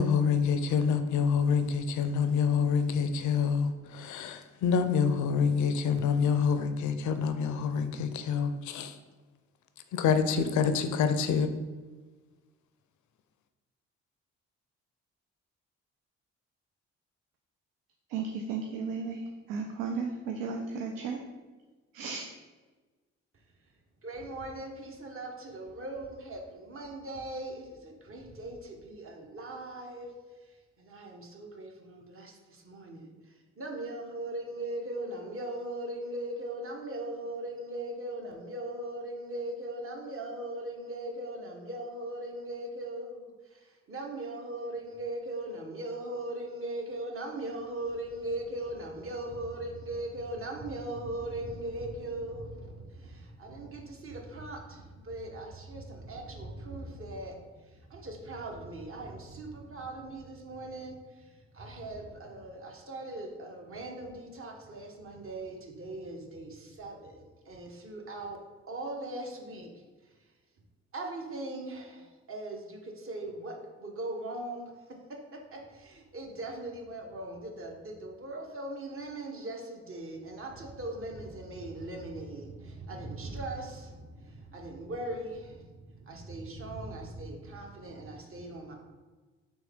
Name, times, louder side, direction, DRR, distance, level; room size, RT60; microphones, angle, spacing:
voice 1, 0.0-8.9 9.9-11.5, left 6 dB, 60° left, 9 dB, 0.5 m, -27 dB
voice 2, 18.1-21.2 21.9-22.3, right 5 dB, 75° right, 3 dB, 0.5 m, -34 dB
voice 3, 24.0-30.1 30.8-33.1 33.6-68.4 68.7-69.7 70.9-74.7 75.5-88.7, right 1 dB, 40° right, 1 dB, 0.9 m, -39 dB
3.6 x 3.0 x 3.4 m, 1.3 s
hypercardioid pair, 50°, 33 cm